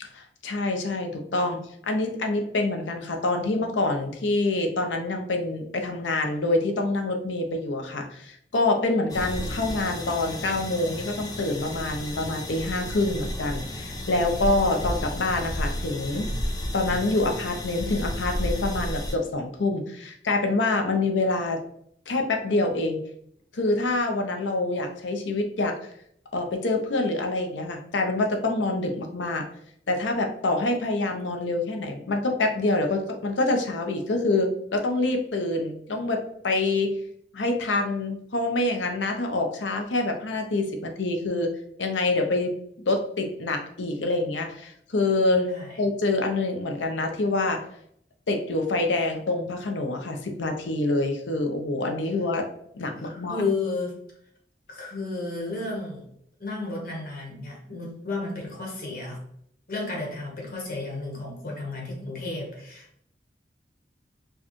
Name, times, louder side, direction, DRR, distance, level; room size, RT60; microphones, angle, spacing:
voice 1, 0.0-1.6 1.9-16.3 16.7-21.6 22.1-23.0 23.5-25.8 26.3-29.5 29.9-37.0 37.3-41.5 41.8-45.5 45.8-47.6 48.3-52.5 52.7-53.4, left 2 dB, 90° left, 4 dB, 0.7 m, -26 dB
sound 1, 9.1-19.1, left 1 dB, 20° left, 0.4 m, -32 dB
voice 2, 45.5-45.8 53.0-53.9 54.7-56.1 56.4-59.2 59.7-62.9, left 3 dB, 55° left, -1 dB, 1.1 m, -32 dB
4.6 x 2.3 x 3.0 m, 0.69 s
head